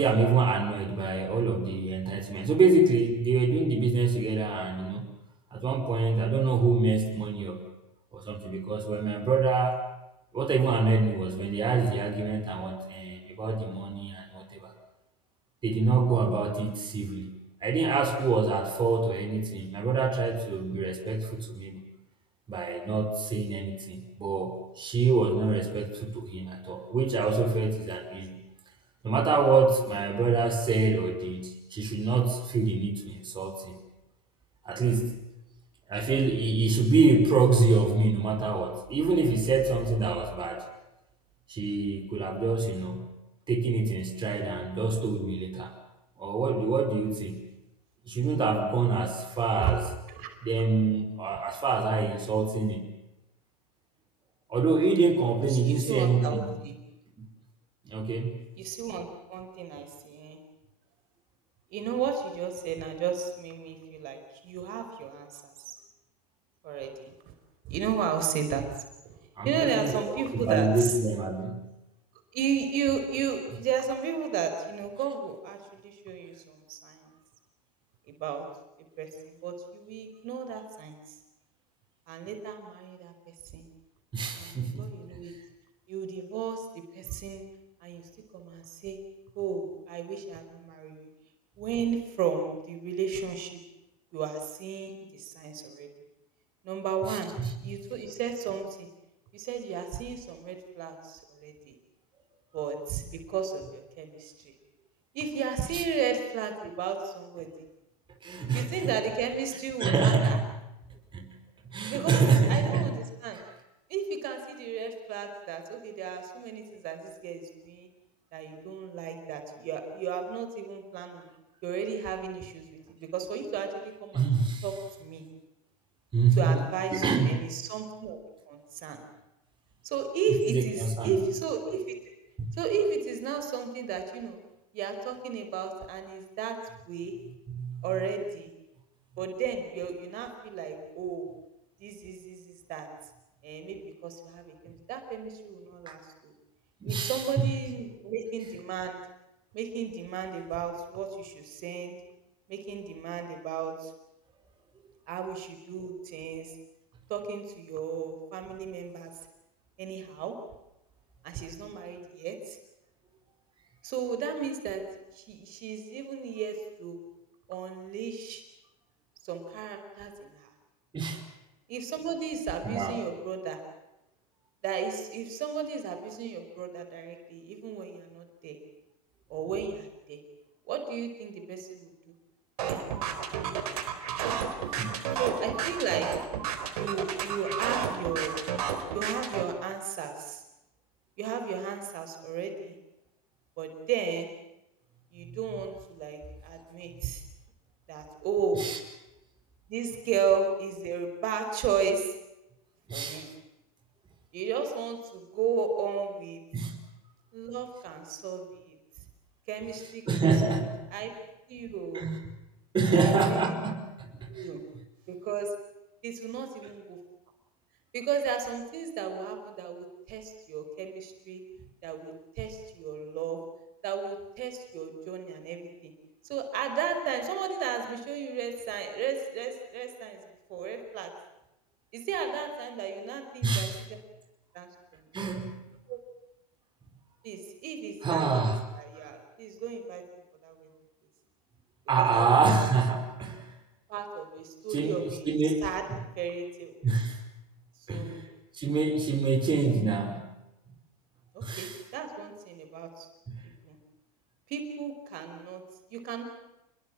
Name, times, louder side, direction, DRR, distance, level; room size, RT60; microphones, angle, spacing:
voice 1, 0.0-5.1 5.5-7.7 8.1-9.8 10.3-14.7 15.6-21.8 22.5-28.4 29.0-33.8 34.7-35.2 35.9-40.7 41.5-43.2 43.5-45.7 46.2-47.5 48.1-49.8 50.4-53.0 54.5-56.5 57.2-57.3 57.9-58.4 69.4-71.7 84.1-85.0 97.1-97.8 105.7-105.8 108.2-108.9 109.8-110.4 111.1-111.4 111.7-113.0 113.3-113.4 124.1-124.7 126.1-126.6 126.9-127.5 130.3-131.2 132.4-132.6 137.5-137.9 145.9-146.0 146.8-147.5 170.9-171.2 172.6-173.0 184.8-185.0 195.2-195.4 198.5-198.8 202.9-203.2 206.5-206.8 210.1-210.8 211.9-212.2 212.7-214.5 233.4-233.8 235.1-235.7 238.0-238.6 241.9-243.5 244.7-245.6 246.8-247.2 247.9-248.3 248.5-250.4 251.4-251.8 253.3-253.4, right 4 dB, 25° right, 4 dB, 5.1 m, -26 dB
voice 2, 55.5-56.7 58.6-60.4 61.7-64.2 64.4-65.7 66.6-67.3 67.6-68.8 69.0-69.1 69.4-71.0 72.3-77.1 78.1-78.4 79.0-81.0 82.1-83.1 83.5-83.6 84.3-85.3 85.9-86.6 86.9-87.4 87.8-88.0 88.3-89.0 89.3-91.1 91.6-93.6 94.1-95.9 96.6-97.4 97.6-98.9 99.3-101.7 102.5-104.5 105.1-107.5 108.5-110.4 111.9-113.4 113.9-117.9 118.3-121.3 121.6-124.3 124.6-125.2 126.4-128.2 128.5-129.0 129.8-132.1 132.6-134.4 134.7-136.6 136.9-137.1 137.8-138.5 139.2-141.3 141.8-142.9 143.4-146.3 146.8-149.0 149.5-151.9 152.5-153.9 155.1-156.5 157.1-159.1 159.8-160.4 161.2-162.6 163.8-164.8 165.1-167.0 167.5-168.4 169.2-170.5 171.7-173.6 174.6-178.6 179.3-180.2 180.7-181.9 182.6-183.4 185.2-186.1 186.8-188.3 188.9-190.4 191.2-192.8 193.6-194.3 195.1-197.2 197.9-198.6 199.7-202.1 202.9-203.3 204.3-206.4 207.3-208.8 209.5-210.0 210.9-211.1 211.5-212.0 212.9-213.4 214.3-214.6 215.1-215.5 216.0-217.0 217.9-221.4 221.8-223.4 223.8-225.9 226.3-230.2 230.5-231.1 231.9-233.7 234.5-235.1 235.9-236.0 237.2-238.4 238.7-240.0 240.4-240.7 242.0-242.6 243.0-243.3 243.9-245.3 245.6-245.8 246.2-246.7 247.9-248.2 251.3-253.1 253.6-253.7 254.5-255.6 255.9-256.2, right 7 dB, 45° right, 7 dB, 5.0 m, -34 dB
sound 1, 182.6-189.4, right 9 dB, 70° right, 4.2 m, -32 dB
29.5 x 21.5 x 7.6 m, 0.90 s
hypercardioid pair, 95°, 20 cm